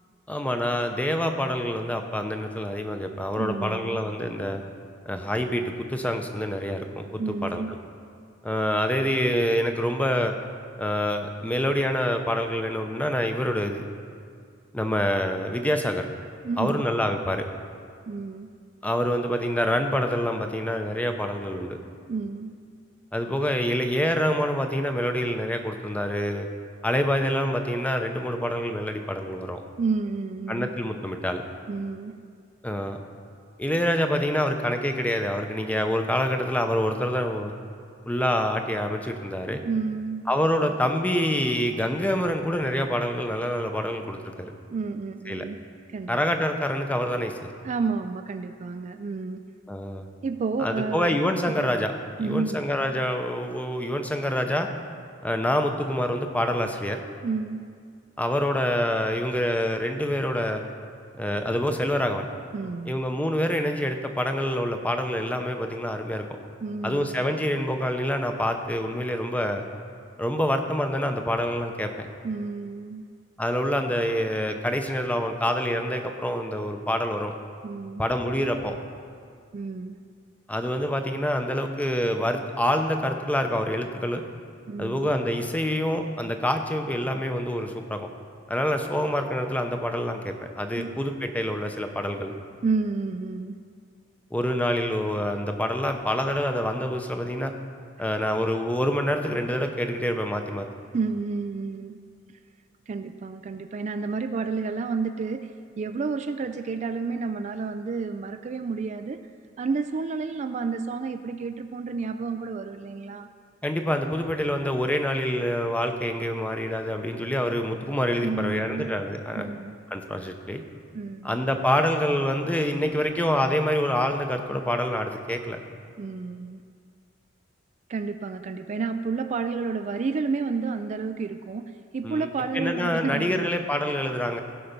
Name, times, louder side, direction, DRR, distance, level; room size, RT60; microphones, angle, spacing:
voice 1, 0.3-4.6 5.1-7.6 8.4-10.3 10.8-13.9 14.7-16.1 16.6-17.5 18.8-21.8 23.1-26.5 26.8-29.6 30.5-31.4 32.6-33.0 33.6-37.5 38.1-39.6 40.3-44.5 45.3-45.4 46.1-47.5 49.7-50.1 50.6-51.9 52.2-54.7 55.2-57.0 58.2-60.6 61.2-62.3 62.9-66.3 66.8-69.6 70.2-72.1 73.4-77.3 78.0-78.7 80.5-84.2 84.8-88.1 88.5-92.3 94.3-97.5 98.0-100.7 113.6-119.5 119.9-120.6 121.2-125.6 132.0-132.3 132.5-134.4, equal, 10° left, 5 dB, 0.6 m, -26 dB
voice 2, 3.4-4.0 7.2-7.8 16.4-16.8 18.1-18.5 22.1-22.5 29.8-30.7 31.7-32.2 39.6-40.2 44.7-45.6 45.9-46.2 47.6-49.4 50.2-51.2 51.5-51.7 52.2-52.7 57.2-57.6 62.5-63.0 66.6-67.2 72.2-73.0 77.6-78.1 79.5-80.0 84.7-85.1 90.8-90.9 92.6-93.6 100.9-102.0 102.3-102.4 102.9-105.5 105.8-109.2 109.6-113.3 118.2-118.9 119.4-119.8 120.9-121.4 126.0-126.6 127.9-133.6, right 4 dB, 35° right, 9 dB, 0.3 m, -30 dB
16.5 x 5.8 x 5.2 m, 2.2 s
head